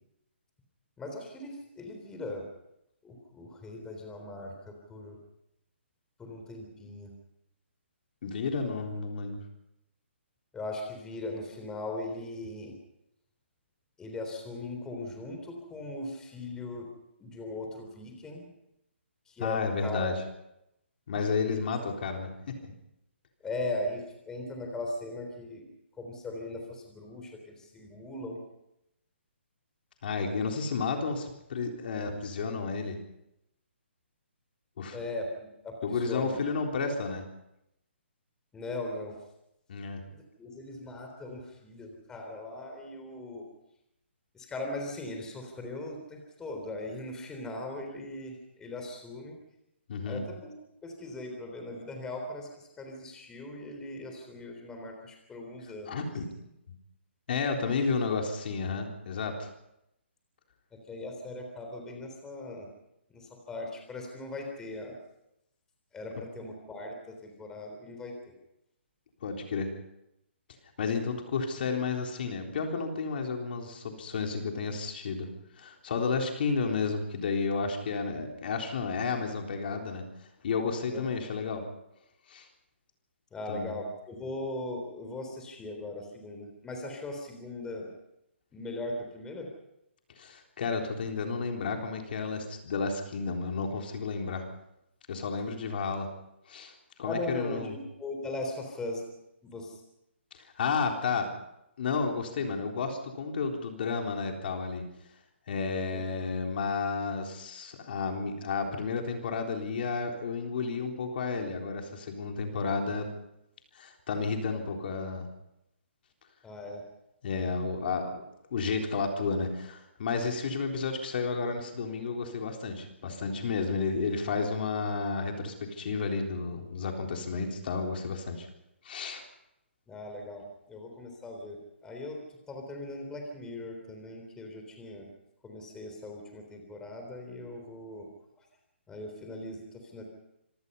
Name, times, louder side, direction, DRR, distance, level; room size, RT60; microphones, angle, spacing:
voice 1, 1.0-2.5 3.0-5.2 6.2-7.1 10.5-12.7 14.0-16.9 17.2-18.5 19.3-20.2 21.5-21.7 23.4-25.6 26.0-28.4 34.9-36.4 38.5-39.1 40.1-43.4 44.3-49.4 50.1-50.5 50.8-56.1 60.9-62.7 63.1-65.0 65.9-68.1 80.9-81.1 83.3-87.9 88.5-89.5 97.1-99.0 99.4-99.8 105.9-106.0 116.4-116.8 129.9-132.2 132.5-135.1 135.4-138.1 138.9-140.0, left 2 dB, 10° left, 3 dB, 3.7 m, -39 dB
voice 2, 8.2-9.4 19.4-20.2 21.1-22.5 30.0-33.0 34.8-35.0 35.8-37.2 39.7-40.0 49.9-50.2 55.9-56.3 57.3-59.5 69.2-69.7 70.8-75.3 75.6-80.0 80.4-81.6 82.3-82.5 83.5-83.7 90.2-94.5 95.1-96.1 96.5-96.7 97.0-97.7 100.3-101.3 101.8-104.8 105.5-113.1 113.8-115.3 117.2-118.2 118.5-128.5 128.8-129.2, left 4 dB, 55° left, 3 dB, 3.7 m, -32 dB
26.0 x 18.0 x 5.6 m, 0.84 s
hypercardioid pair, 155°, 7 cm